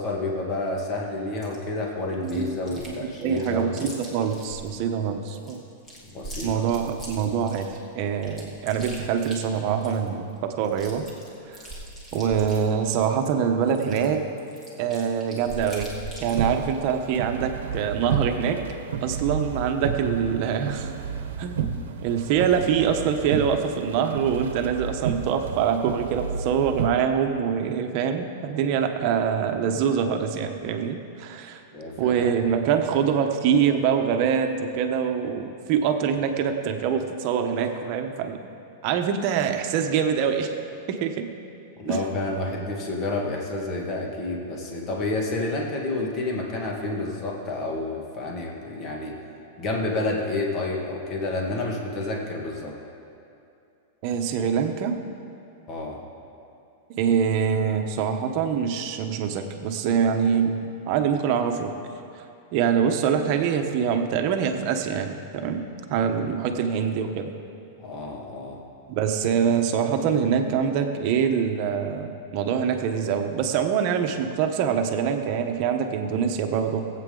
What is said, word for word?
الأصغر بيبقى بقى سهل ليها وكده حوار الفيزا أي حاجة والتأشيرة بسيطة خالص بسيطة خالص بسيط. الموضوع الموضوع عادي إيه، يعني بنت خالتي لسه طالعاها من فترة قريبة، وصراحة البلد هناك آه، جامدة أوي. يعني عارف أنت في عندك نهر هناك أصلا، عندك ال الفيلة في أصلا الفيلة واقفة في النهر، وأنت نازل أصلا بتقف على كوبري كده بتتصور معاهم وفاهم الدنيا، لأ آه، لزوزة خالص يعني فاهمني. ومكان خضرة كتير بقى وغابات وكده، وفي قطر هناك كده بتركبه بتتصور هناك فاهم. عارف أنت إحساس جامد أوي. والله فعلا الواحد نفسه يجرب إحساس زي ده أكيد. بس طب هي سريلانكا دي قلت لي مكانها فين بالظبط، أو في أنهي يعني جنب بلد إيه طيب أو كده، لأن أنا مش متذكر بالظبط. آه، سريلانكا آه إيه صراحة مش مش متذكر، بس يعني عادي ممكن أعرف لك. يعني بص أقول لك حاجة، هي في تقريبا هي في آسيا يعني تمام، على المحيط الهندي وكده. آه آه بس آه، صراحة هناك عندك إيه ال- الموضوع هناك لذيذ أوي. بس عموما يعني مش مقتصر على سريلانكا، يعني في عندك إندونيسيا برضه.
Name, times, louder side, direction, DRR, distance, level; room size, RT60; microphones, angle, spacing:
voice 1, 0.0-3.9 6.0-6.6 12.1-12.4 31.7-32.3 41.8-49.2 49.6-52.8 55.7-56.0 67.8-68.6, left 2 dB, 30° left, -1 dB, 1.8 m, -29 dB
Chewing mastication, 1.4-1.6 2.2-3.0 3.2-4.7 5.2-7.8 8.2-10.1 10.4-10.5 10.6-13.1 13.7-16.7, right 1 dB, 15° left, 2.4 m, -40 dB
voice 2, 2.2-5.6 6.4-7.7 7.9-11.1 11.5-11.7 12.1-14.2 14.8-15.9 16.2-18.6 19.0-20.9 21.4-21.6 22.0-31.6 32.0-38.4 38.8-40.5 40.9-41.3 41.9-42.0 54.0-55.0 56.9-61.7 62.1-62.2 62.5-65.6 65.9-67.3 68.9-76.9, right 7 dB, 45° right, 5 dB, 1.0 m, -24 dB
sound 1, 16.3-26.9, right 7 dB, 80° right, 0.9 m, -31 dB
19.0 x 8.4 x 3.9 m, 2.6 s
supercardioid pair, 155°, 0 cm